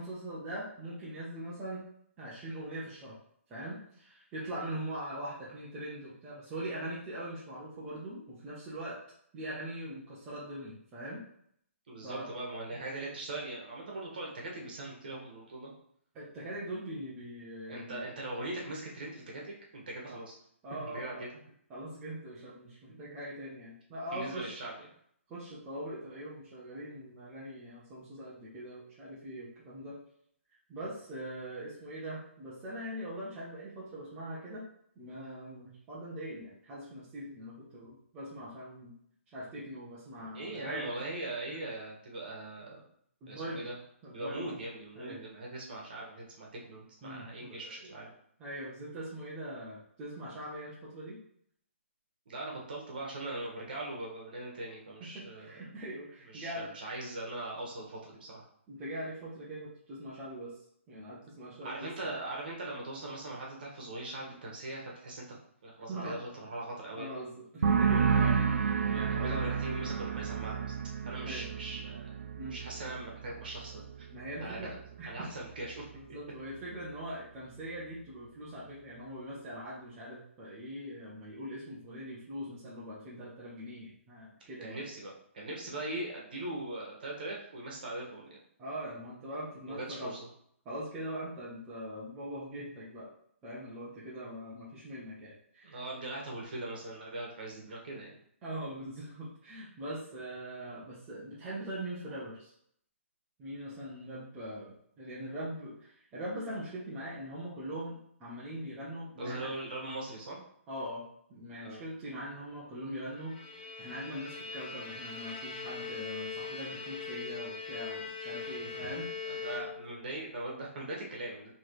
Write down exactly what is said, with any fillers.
المسلسل ده ممكن ينزل مثلا عشرين اغنيه في الشهر، فاهم؟ يطلع منهم واحده اتنين ترند وبتاع، بس هو ليه اغاني كتير قوي مش معروفه برضو، وفي نفس الوقت ليه اغاني مكسره الدنيا، فاهم؟ بالظبط بقى، ما دي حاجات اللي هي بتشتغل يعني. عامة برضه بتوع التكاتك بيساهموا كتير أوي في الموضوع ده. فالتكاتك دول بي, بي انت يعني. انت لو اغنيتك مسكت ترند في التكاتك انت كده اه خلصت. اه انت كده اه عديتها. آه. خلاص جبت، مش مش محتاج حاجه تاني يعني. لا اه بالنسبة خش، للشعب يعني. خش الطوابق تلاقيهم مشغلين اغاني عصام صوصه قد كده ومش عارف ايه والكلام ده. بس آه اسمه ايه ده، بس انا يعني والله مش عارف بقالي فتره بسمعها كده. ما الحوار ده مضايقني يعني، حاسس في نفسيتي ان انا كنت بسمع، فاهم؟ مش عارف تكنو، بسمع ايه يا عم، راب. والله هي هي بتبقى اسمه ايه فايب، ده، بيبقى فايب مود يعني، بيبقى مود. ايوه. انت محتاج تسمع شعب، محتاج تسمع تكنو، تسمع امم انجلش بشكل عام. ايوه بس انت اسمه ايه ده، بتسمع شعبي يعني الفتره دي؟ لا انا بطلت بقى، عشان انا لما برجع له ببقى بني ادم تاني، فمش ايوه. مش جه مش عايز انا اوصل الفترة دي بصراحة. انت جه عليك فتره كده كنت بتسمع شعبي بس، يعني قعدت تسمع شويه عارف انت تسمع. عارف انت لما توصل مثلا مرحلة تحفظ اغنية شعب بالتمثيلية، فتحس انت في- خلاص انت كده اه وصلت لمرحلة خطر قوي. خلاص. فاهم؟ يعني مثلا لما خلاص. تيجي مثلا كنا بنسمع سماعة مثلا، فانا مش ايوه. مش مش امم حاسس ان انا محتاج ابقى الشخص ده. ما هي انا الفكره. انا احسن من كده شويه. بالظبط، وهي الفكره ان هو التمثيليه دي بتبقى بفلوس على فكره، يعني هو بيمثل على حد مش عارف ايه، لما يقول اسمه في الاغنيه دي بفلوس مثلا لو ب ألفين تلات آلاف جنيه آه كده كان يعني. نفسي بقى كان نفسي بقى ايه اديله تلات آلاف ويمثل عليا في اغنيه. اه ما انت بقى ما بتتمثل جاتش خلاص. فرصه. خلاص كده بقى، انت انت بابا في جهتك بقى، فاهم؟ اللي هو انت كده ما ما فيش منك يعني. اه ارجع لحت ابو الفدا مثلا، ارجع لك في عز الدين كده يعني. اه بالظبط. بس آه بس بتحب طيب مين في الرابرز؟ مين مثلا راب؟ يعني الراب، الراب بس انا مشكلتي معاه ان هم كلهم عمالين بيغنوا ده ان قصدي الراب احنا. الراب المصري صح؟ اه اه يعني اه. مشكلتي معاه ان هم كلهم بيغنوا احنا اجمل ناس في الكوكب، احنا ما فيش حد، صاحبتك بتموت فيا وبتاع ومش عارف ايه، فاهم؟ ده مضايق ده ده من بدايه الكلام.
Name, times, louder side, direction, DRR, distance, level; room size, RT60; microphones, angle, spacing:
voice 1, 0.0-1.8 2.2-3.1 3.5-9.0 9.3-11.2 12.0-12.3 16.1-18.0 20.1-20.2 20.6-21.0 21.7-24.6 25.3-30.0 30.7-34.7 35.0-38.9 39.3-40.9 43.2-43.7 44.0-44.5 44.9-45.2 47.0-47.9 48.4-51.2 55.0-56.7 58.7-60.5 60.9-62.1 65.9-66.2 66.9-68.5 68.7-68.9 69.2-69.5 71.3-71.4 72.4-72.6 74.1-75.3 75.9-84.8 88.6-90.1 90.7-93.1 93.4-95.8 97.7-97.8 98.4-102.5 103.4-109.5 110.7-111.0 111.3-113.4 113.8-119.5, right 1 dB, 10° right, -9 dB, 0.5 m, -42 dB
voice 2, 11.9-15.7 17.7-20.4 20.8-21.1 22.9-23.0 24.1-24.9 40.2-42.9 43.3-43.7 44.1-48.1 52.3-55.6 56.3-58.4 61.6-65.4 65.6-67.2 68.9-70.7 71.0-72.1 72.5-74.1 74.4-74.7 75.1-75.8 84.6-88.4 89.7-90.3 95.6-98.2 109.2-110.4 111.6-111.8 118.8-118.9 119.2-121.5, right 2 dB, 45° right, -2 dB, 1.2 m, -40 dB
sound 1, 67.6-75.1 75.4-75.9, right 6 dB, 85° right, 0.6 m, -31 dB
Bowed string instrument, 113.1-120.1, left 5 dB, 40° left, 0.8 m, -41 dB
4.0 x 3.0 x 3.1 m, 0.68 s
hypercardioid pair, 175°, 7 cm